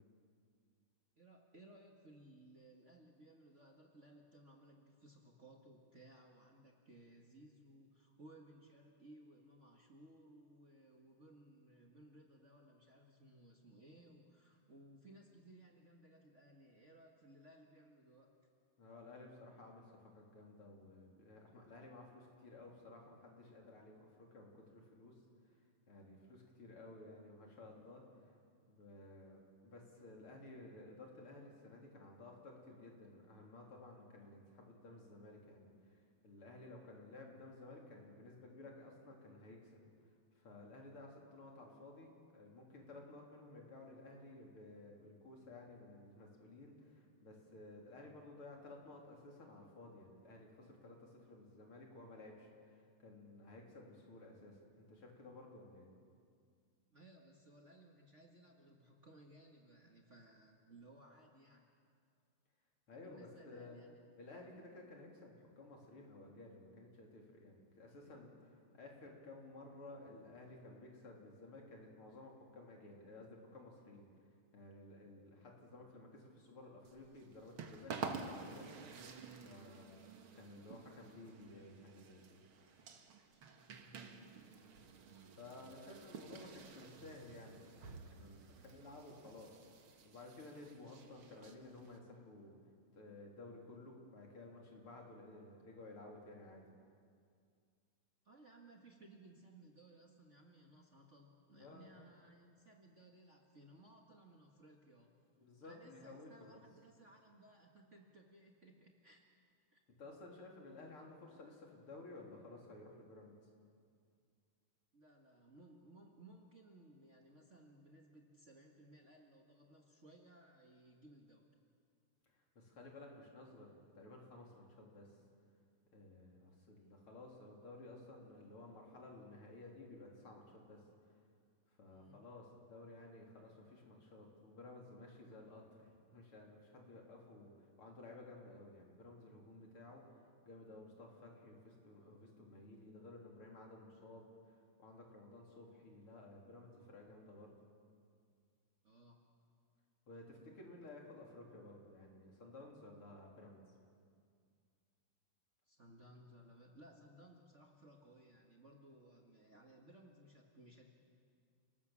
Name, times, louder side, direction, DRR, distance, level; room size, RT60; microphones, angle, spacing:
voice 1, 1.2-18.3 56.9-61.7 62.9-64.0 83.7-84.2 86.3-86.5 98.2-105.1 105.6-109.2 109.7-109.8 114.9-121.4 131.9-132.2 148.8-149.2 155.7-160.9, right 1 dB, 35° right, 1 dB, 1.9 m, -61 dB
voice 2, 18.8-25.2 25.4-25.5 25.9-28.4 28.7-39.7 40.3-55.9 62.9-63.8 64.2-74.1 74.5-78.7 79.4-82.4 85.4-89.6 90.0-92.6 92.9-96.6 101.6-102.0 105.4-106.6 110.0-113.4 122.3-125.2 125.9-130.8 131.7-147.5 150.1-153.6, left 2 dB, 85° left, 0 dB, 4.5 m, -55 dB
sound 1, 76.8-92.0, right 5 dB, 75° right, 2.3 m, -51 dB
30.0 x 19.5 x 7.3 m, 2.2 s
omnidirectional pair, 2.3 m